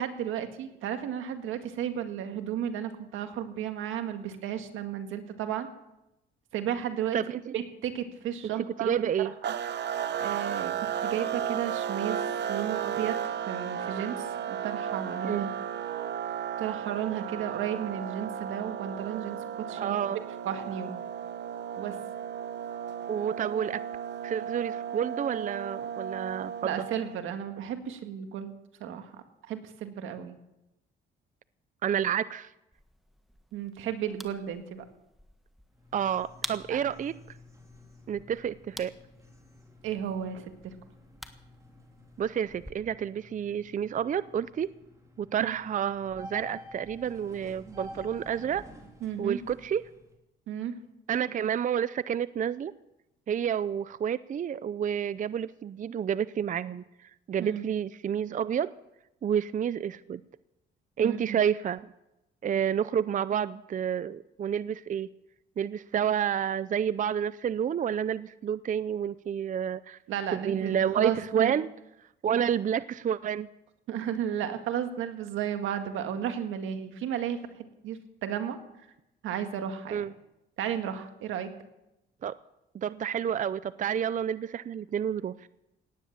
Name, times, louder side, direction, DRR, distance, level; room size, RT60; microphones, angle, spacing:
voice 1, 0.0-5.7 6.5-7.2 7.5-8.9 10.2-10.7 11.0-12.2 12.5-15.5 16.6-19.4 19.7-20.0 20.5-21.0 21.8-22.0 26.6-28.5 28.8-29.1 29.4-30.4 33.5-34.9 36.7-36.8 39.8-40.7 45.4-45.5 49.0-49.4 50.5-50.8 57.4-57.6 61.0-61.4 70.1-71.5 72.4-72.5 73.9-77.4 77.8-78.6 79.2-80.0 80.6-81.5, right 9 dB, 85° right, 7 dB, 1.8 m, -33 dB
voice 2, 7.1-7.5 8.8-9.3 15.2-15.5 19.8-20.2 23.1-23.8 24.2-26.8 31.8-32.5 35.9-37.1 38.1-38.9 42.2-44.7 45.2-48.6 49.2-49.8 51.1-52.7 53.3-58.7 59.2-60.2 61.0-61.8 62.4-65.1 65.6-70.0 70.3-71.7 72.2-73.5 79.9-80.1 82.2-82.4 82.7-85.3, right 8 dB, 40° right, 16 dB, 0.5 m, -29 dB
a-sharp-powerchord, 9.4-27.3, right 8 dB, 60° right, 0.9 m, -34 dB
sound 1, 32.7-42.7, equal, ahead, 1.5 m, -48 dB
sound 2, 35.7-50.1, equal, 15° right, 3.9 m, -50 dB
18.0 x 10.0 x 7.3 m, 0.90 s
cardioid pair, 90°, 20 cm